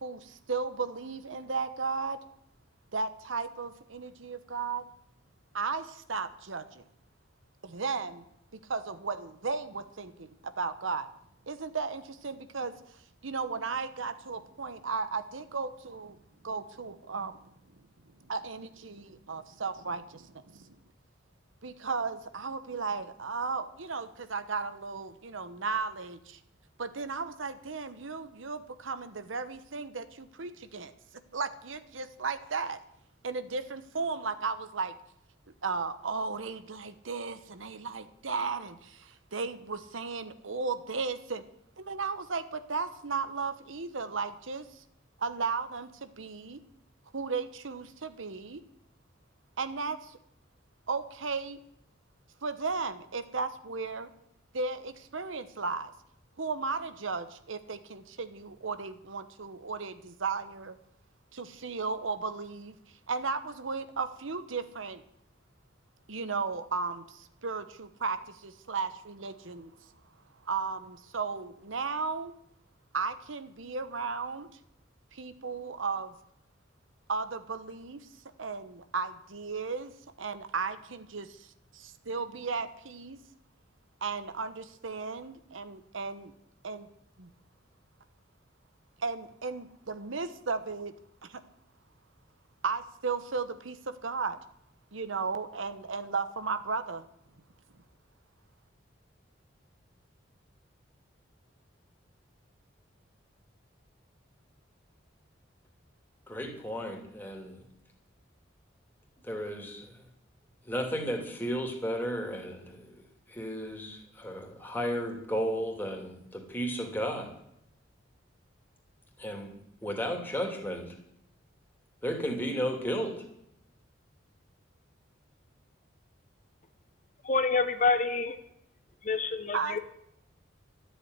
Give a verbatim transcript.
who still believe in that God, that type of energy of God, I stopped judging them because of what they were thinking about God. Isn't that interesting? Because, you know, when I got to a point, I, I did go to go to um, an energy of self-righteousness, because I would be like, oh, you know, because I got a little, you know, knowledge. But then I was like, damn, you, you're becoming the very thing that you preach against. Like, you're just like that in a different form. Like, I was like, uh, oh, they like this and they like that. And they were saying all this. And, and then I was like, but that's not love either. Like, just allow them to be who they choose to be. And that's okay for them if that's where their experience lies. Who am I to judge if they continue or they want to or they desire to feel or believe? And that was with a few different, you know, um, spiritual practices slash religions. Um, so now I can be around people of other beliefs and ideas, and I can just still be at peace and understand, and and and and in the midst of it, I still feel the peace of God, you know, and and love for my brother. Great point, and there is nothing that feels better and is a higher goal than the peace of God. And without judgment, there can be no guilt. Good morning, everybody. Miss and love you.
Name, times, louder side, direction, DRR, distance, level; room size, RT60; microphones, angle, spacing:
voice 1, 0.0-2.2 2.9-4.8 5.5-6.8 7.6-8.2 8.7-11.1 11.5-12.7 13.2-16.2 16.4-17.4 18.2-20.8 21.6-26.4 26.8-30.9 31.3-32.8 33.2-34.9 35.6-41.4 41.8-44.8 45.2-46.6 47.1-48.6 49.6-50.2 50.9-51.6 52.4-54.1 54.5-55.9 56.4-60.8 61.3-62.8 63.1-65.0 66.1-69.7 70.4-72.3 72.9-74.5 75.1-76.1 77.1-78.1 78.4-79.9 80.2-81.5 81.7-83.2 84.0-86.3 86.6-86.9 87.2-87.3 89.0-90.9 91.2-91.4 92.6-94.4 94.9-97.1 129.5-129.8, right 4 dB, 85° right, 11 dB, 1.0 m, -35 dB
voice 2, 106.3-107.6 109.3-109.9 110.7-112.9 113.3-117.3 119.2-119.5 119.8-120.9 122.0-123.2, equal, 10° left, 1 dB, 2.7 m, -33 dB
voice 3, 127.2-128.4 129.0-129.8, left 4 dB, 40° left, 9 dB, 0.8 m, -27 dB
13.0 x 7.8 x 9.5 m, 0.76 s
head